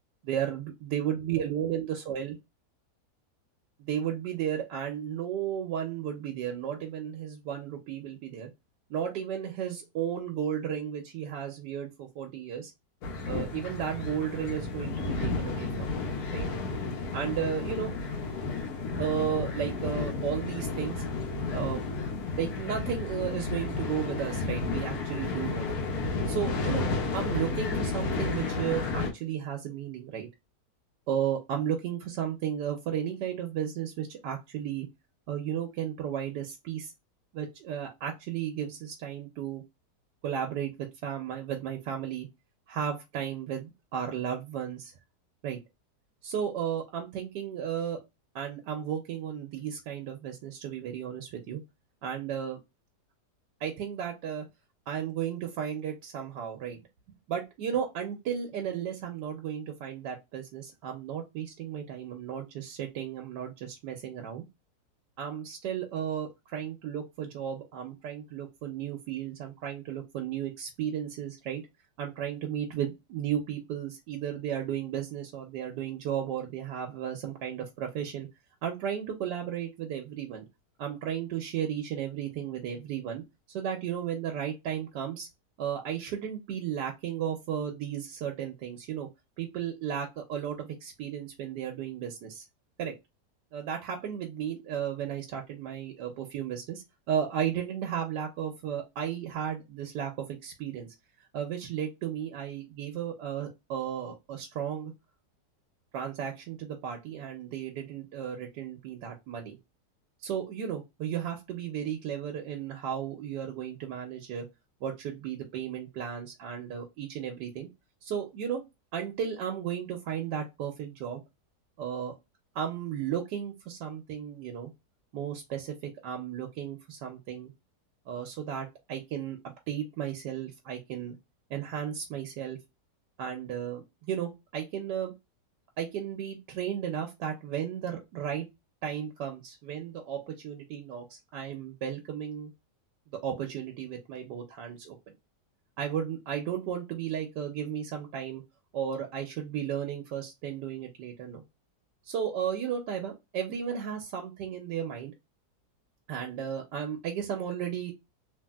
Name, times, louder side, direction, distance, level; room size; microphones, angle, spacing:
voice 1, 0.2-2.4 3.8-8.5 8.9-12.7 13.2-15.9 16.3-16.4 17.1-17.9 19.0-21.0 21.5-21.8 22.4-25.8 26.3-26.9 27.1-30.3 31.1-34.9 35.3-36.9 37.3-39.6 40.2-42.3 42.7-44.9 45.4-45.6 46.2-48.0 48.3-51.6 52.0-52.6 53.6-54.4 54.9-56.8 57.3-64.4 65.2-71.6 72.0-78.3 78.6-80.5 80.8-83.2 83.5-85.3 85.6-89.1 89.4-92.4 92.8-92.9 93.5-100.1 100.4-100.9 101.3-104.9 105.9-109.6 110.2-114.5 114.8-117.7 118.0-118.6 118.9-121.2 121.8-122.1 122.5-124.7 125.1-127.5 128.1-129.4 129.7-131.2 131.5-132.6 133.2-135.1 135.8-138.4 138.8-142.5 143.2-145.1 145.8-148.4 148.7-151.4 152.0-155.1 156.1-157.9, right 9 dB, 85° right, 1.2 m, -34 dB
sound 1, 13.0-29.1, left 3 dB, 70° left, 1.1 m, -32 dB
3.1 x 2.6 x 2.3 m
omnidirectional pair, 1.8 m